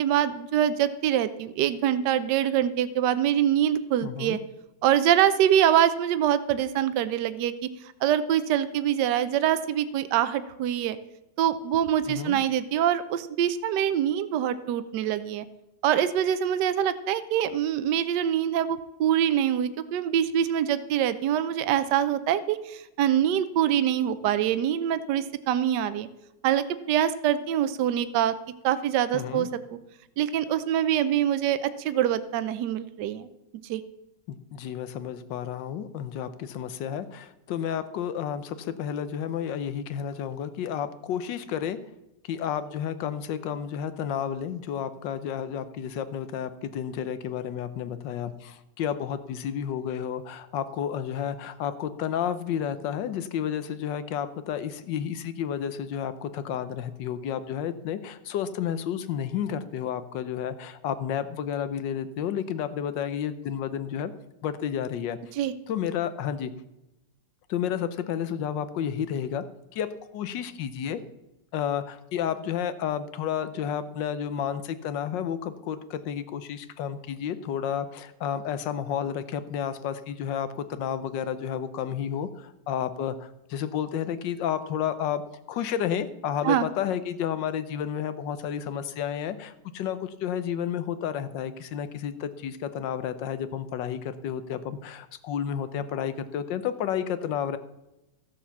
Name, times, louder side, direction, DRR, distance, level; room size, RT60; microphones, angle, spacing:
voice 1, 0.0-4.4 4.8-7.7 8.0-11.0 11.4-15.5 15.8-26.1 26.4-28.3 28.6-29.8 30.2-33.3 33.7-33.8 65.4-65.5 86.4-86.7, right 10 dB, 75° right, 13 dB, 1.3 m, -24 dB
voice 2, 4.0-4.4 12.1-12.4 29.1-29.5 34.3-41.8 42.2-64.1 64.4-65.2 65.7-66.5 67.5-69.4 69.7-69.9 70.1-71.0 71.5-85.2 85.5-97.6, left 9 dB, 80° left, 12 dB, 1.5 m, -31 dB
14.5 x 7.2 x 7.1 m, 0.94 s
omnidirectional pair, 1.9 m